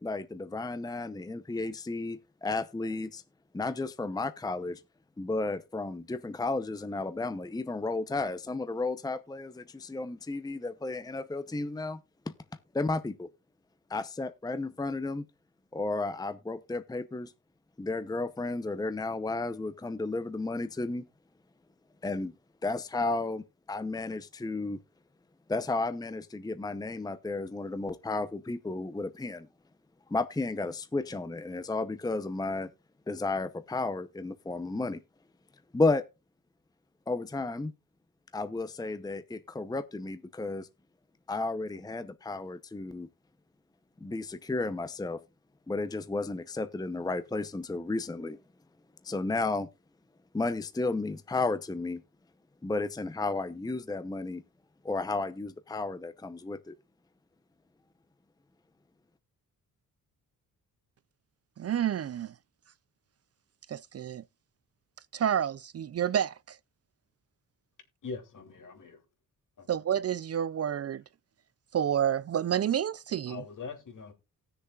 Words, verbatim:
like the Divine Nine, the N P H C athletes, not just from my college, but from different colleges in Alabama, even Roll Tide. Some of the Roll Tide players that you see on the T V that play in N F L teams now, they're my people. I sat right in front of them, or I broke their papers. Their girlfriends or their now wives would come deliver the money to me. And that's how I managed to, that's how I managed to get my name out there as one of the most powerful people with a pen. My pen got a switch on it, and it's all because of my desire for power in the form of money. But over time, I will say that it corrupted me because I already had the power to be secure in myself, but it just wasn't accepted in the right place until recently. So now money still means power to me, but it's in how I use that money or how I use the power that comes with it. Mm. That's good. Charles, you're back. Yes, I'm here. I'm here. So what is your word for what money means to you? I was actually going to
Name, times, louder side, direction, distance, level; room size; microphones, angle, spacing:
voice 1, 0.0-3.2 3.5-4.8 5.2-12.0 12.3-12.4 12.7-13.3 13.9-15.2 15.7-17.3 17.8-21.1 22.0-22.3 22.6-24.8 25.5-29.5 30.1-32.7 33.1-35.0 35.7-36.0 37.1-37.7 38.3-40.7 41.3-43.1 44.0-45.2 45.7-48.4 49.0-49.7 50.3-52.0 52.6-54.4 54.8-56.7, left 3 dB, 10° left, 0.7 m, -33 dB
voice 2, 61.6-62.3 63.7-64.2 65.1-66.6 69.7-71.0 71.7-73.4, right 9 dB, 45° right, 0.4 m, -29 dB
voice 3, 68.0-69.0 69.6-69.7 73.3-74.1, left 4 dB, 60° left, 2.9 m, -42 dB
18.5 x 6.8 x 2.4 m
cardioid pair, 90°, 35 cm